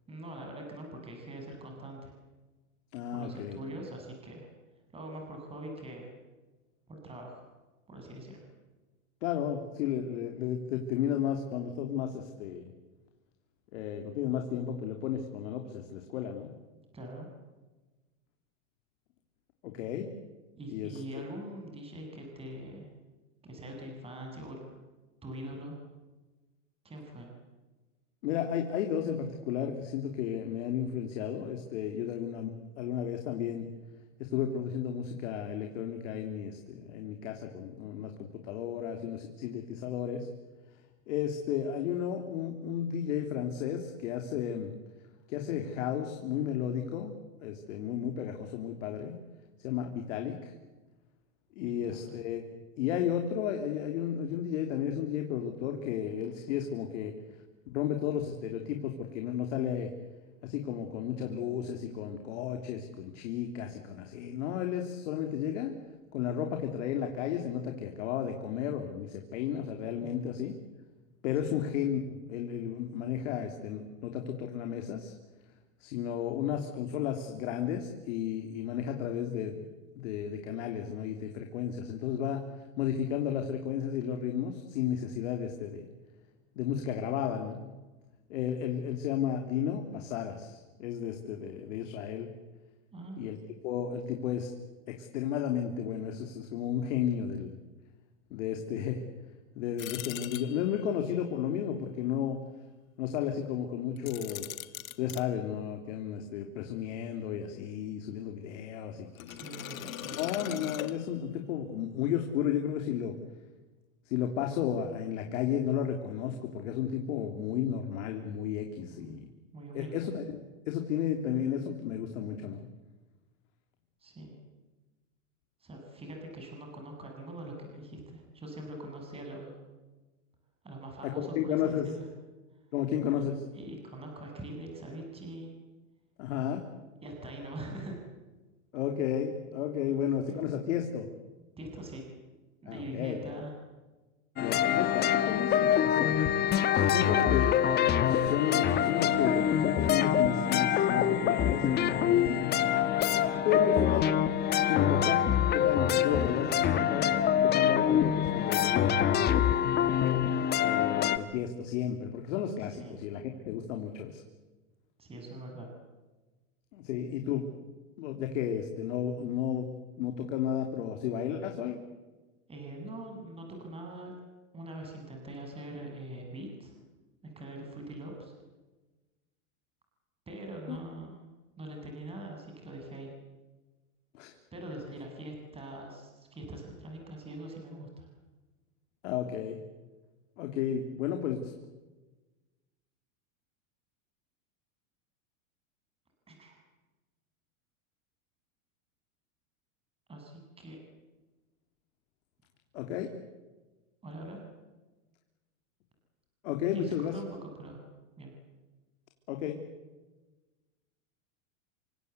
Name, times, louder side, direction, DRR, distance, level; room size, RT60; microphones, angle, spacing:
voice 1, 0.1-2.1 3.1-4.5 4.9-6.1 6.9-7.4 7.9-8.5 16.9-17.3 20.6-22.9 23.4-24.6 25.2-25.8 26.8-27.3 51.6-52.2 70.0-70.2 71.4-71.6 92.9-93.3 109.3-110.2 118.9-119.2 119.5-120.0 124.0-124.3 125.6-129.6 130.6-132.1 133.5-135.5 137.0-138.0 140.3-140.4 141.6-142.1 142.6-143.5 146.9-147.3 152.1-152.4 162.6-163.0 165.0-165.7 172.5-174.1 174.5-176.7 177.2-178.3 180.3-181.2 181.6-183.1 184.5-188.1 196.3-196.6 200.1-200.8 204.0-204.4 206.7-207.8 208.2-208.3, right 1 dB, 15° right, 2 dB, 7.6 m, -43 dB
voice 2, 2.9-3.6 9.2-12.7 13.7-16.5 19.6-20.1 20.7-21.0 28.2-33.7 34.2-40.3 41.1-44.7 45.3-47.1 47.4-49.2 49.6-50.5 51.5-52.4 52.8-57.1 57.7-59.9 60.4-65.7 66.1-70.6 71.2-72.0 72.3-75.1 75.8-79.7 79.9-82.4 82.8-85.9 86.5-87.7 88.3-92.3 93.2-93.4 93.6-94.5 94.9-97.6 98.3-99.0 99.5-102.4 103.0-104.5 105.0-109.4 110.2-113.2 114.0-119.3 119.7-122.7 131.0-131.9 132.7-133.4 136.2-136.6 138.7-141.1 142.7-143.4 144.4-146.2 146.7-152.6 153.4-154.1 154.7-159.7 160.6-164.2 166.7-167.5 168.0-169.7 170.0-171.8 180.7-180.8 184.1-184.3 189.0-189.6 190.4-191.5 202.7-203.1 206.4-207.2 209.3-209.6, left 9 dB, 65° left, 4 dB, 3.4 m, -33 dB
sound 1, 99.8-101.0 104.0-105.3 109.2-111.4, left 14 dB, 80° left, 1.8 m, -41 dB
sound 2, 144.4-161.2, left 10 dB, 25° left, 1.3 m, -26 dB
27.5 x 25.0 x 8.3 m, 1.2 s
supercardioid pair, 145°, 40 cm